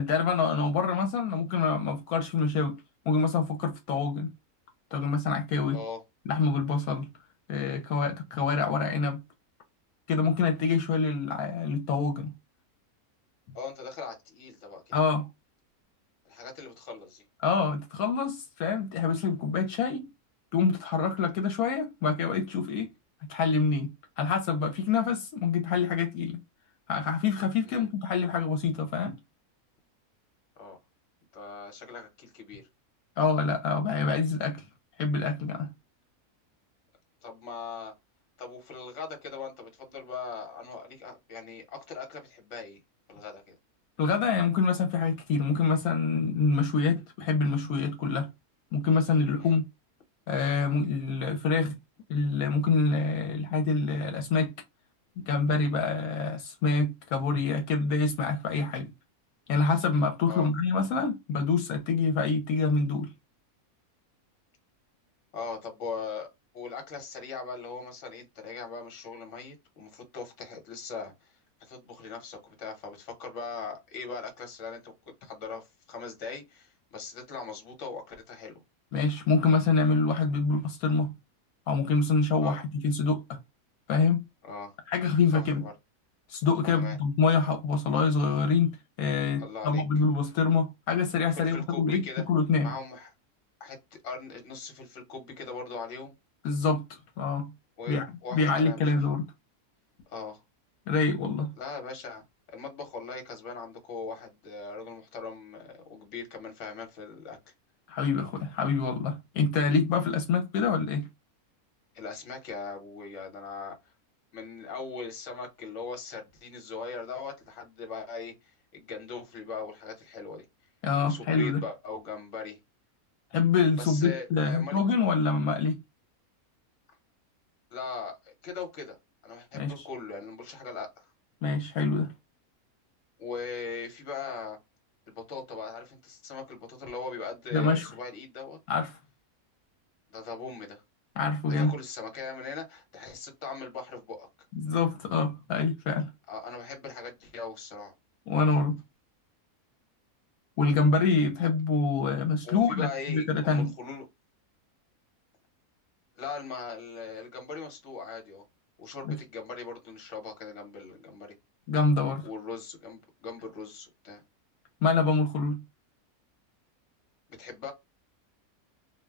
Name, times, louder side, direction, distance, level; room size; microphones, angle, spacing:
voice 1, 0.0-2.8 3.1-4.3 4.9-5.8 6.3-7.1 7.5-9.2 10.1-12.3 14.9-15.3 17.4-20.1 20.5-22.9 23.3-23.9 24.2-26.4 26.9-29.2 33.2-34.6 35.0-35.7 44.0-48.3 48.7-49.6 50.3-51.8 52.1-54.5 55.2-58.9 59.5-63.1 78.9-81.1 81.7-83.4 83.9-84.2 84.9-85.6 86.3-92.7 96.4-96.8 97.2-97.5 97.9-98.1 98.3-99.3 100.9-101.5 107.9-111.1 120.8-121.6 123.3-125.8 129.5-129.7 131.4-132.1 137.5-137.9 138.7-138.9 141.2-141.7 144.5-146.1 148.3-148.8 150.6-153.7 159.1-159.2 161.7-162.3 164.8-165.6, left 4 dB, 80° left, 1.1 m, -26 dB
voice 2, 13.5-14.9 16.2-17.2 27.6-27.9 30.6-30.8 31.3-32.7 37.2-37.9 38.4-42.8 43.1-43.6 49.4-49.6 60.3-60.5 65.3-66.3 66.5-74.9 75.2-78.6 82.4-82.6 84.4-84.8 85.3-85.7 86.6-87.0 89.4-89.8 91.2-92.3 92.6-93.1 93.6-96.1 97.8-99.0 100.1-100.4 101.6-107.5 111.9-113.7 114.3-120.5 121.0-122.6 123.8-124.8 127.7-129.0 129.2-131.1 133.2-134.6 135.1-138.6 140.1-140.8 141.6-144.3 146.3-147.9 152.4-154.1 156.2-158.4 158.8-161.3 162.2-164.2 167.4-167.7, left 5 dB, 60° left, 1.2 m, -40 dB
2.5 x 2.1 x 3.3 m
omnidirectional pair, 1.5 m